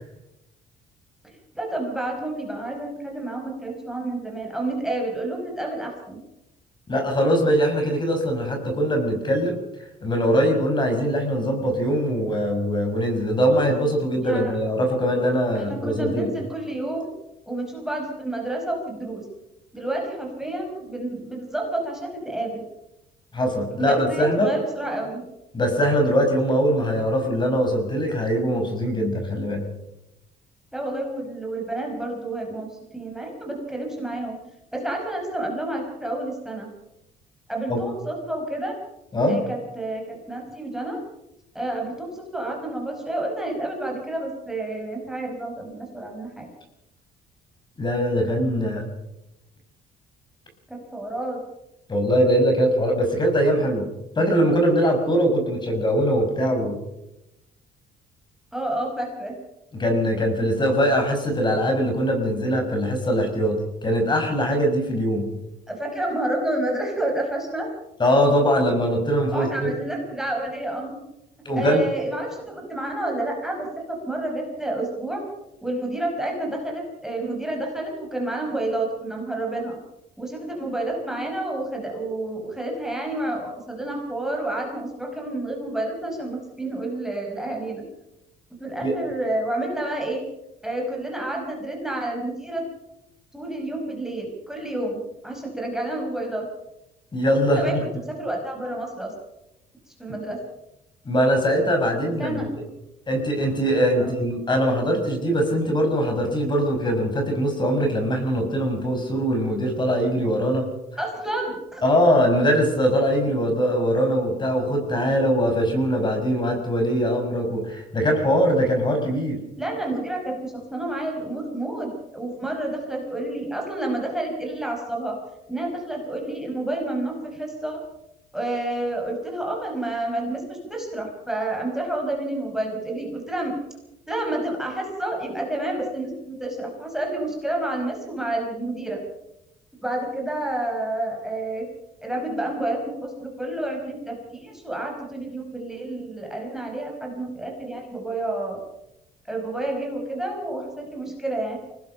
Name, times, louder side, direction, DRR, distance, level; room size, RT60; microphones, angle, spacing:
voice 1, 1.5-6.2 14.2-14.5 15.5-17.1 17.5-19.3 19.7-22.6 23.8-25.3 30.7-34.4 34.7-36.7 37.5-38.8 39.3-41.0 41.5-46.5 50.7-51.4 58.5-59.3 65.7-67.7 69.3-70.9 71.5-75.2 75.6-79.8 80.2-87.8 88.6-90.2 90.6-92.7 93.3-95.0 95.2-96.5 97.5-99.1 99.9-100.4 102.2-102.5 104.0-104.2 111.0-111.8 119.6-125.2 125.5-127.8 128.3-133.5 134.1-139.0 139.8-141.7 142.0-148.6 149.3-151.6, right 1 dB, 5° right, 0 dB, 5.2 m, -29 dB
voice 2, 6.9-9.6 10.0-16.3 23.3-24.5 25.5-29.6 37.7-37.8 39.1-39.4 47.8-48.8 51.9-53.8 54.2-56.8 59.7-65.3 68.0-69.8 71.4-71.8 88.8-88.9 97.1-97.8 100.1-100.2 101.0-102.4 103.1-110.7 111.8-119.4, equal, 25° left, 4 dB, 6.1 m, -22 dB
24.5 x 19.0 x 5.7 m, 0.90 s
cardioid pair, 110°, 17 cm